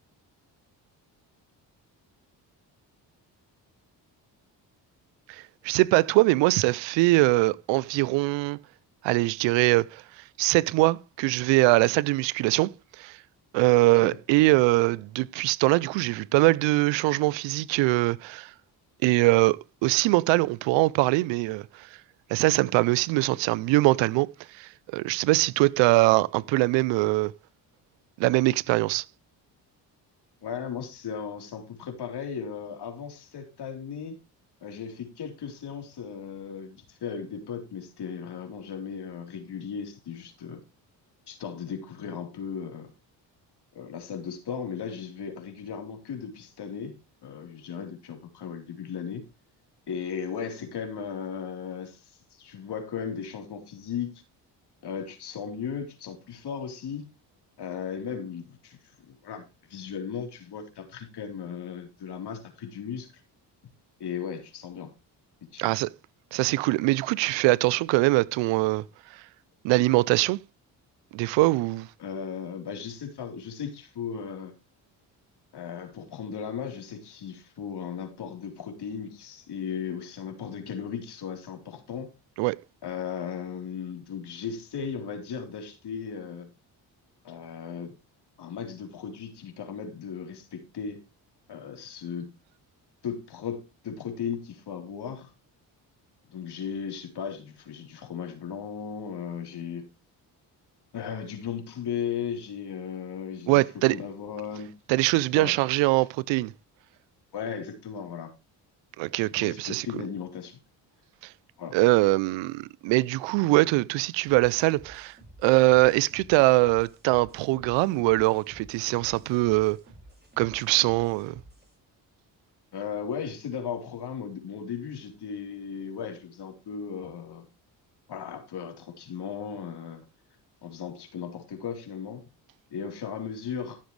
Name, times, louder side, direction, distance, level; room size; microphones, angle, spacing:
voice 1, 5.3-8.6 9.0-10.0 10.4-12.7 13.0-13.2 13.5-18.5 19.0-21.7 22.3-24.3 24.6-27.3 28.2-29.0 65.6-65.9 66.3-68.8 69.6-70.4 71.1-71.9 82.4-82.6 103.5-104.0 104.9-106.5 109.0-109.9 111.7-115.1 115.4-119.8 120.4-121.4, right 20 dB, 90° right, 0.6 m, -22 dB
voice 2, 30.4-34.2 34.6-40.6 41.3-42.9 43.7-47.0 47.2-49.2 49.9-54.2 54.8-57.1 57.6-58.8 59.1-63.2 64.0-64.9 65.5-65.8 72.0-74.5 75.5-82.1 82.8-86.5 87.2-87.9 88.4-91.0 91.5-92.3 93.0-95.3 96.3-99.9 100.9-103.5 103.9-104.7 105.3-105.5 107.3-108.3 109.4-110.6 111.6-111.7 122.7-127.4 128.1-130.1 130.6-132.2 132.7-133.8, left 7 dB, 65° left, 3.8 m, -36 dB
sound 1, 114.2-121.8, right 1 dB, 20° right, 5.3 m, -52 dB
14.5 x 7.3 x 3.2 m
supercardioid pair, 65°, 43 cm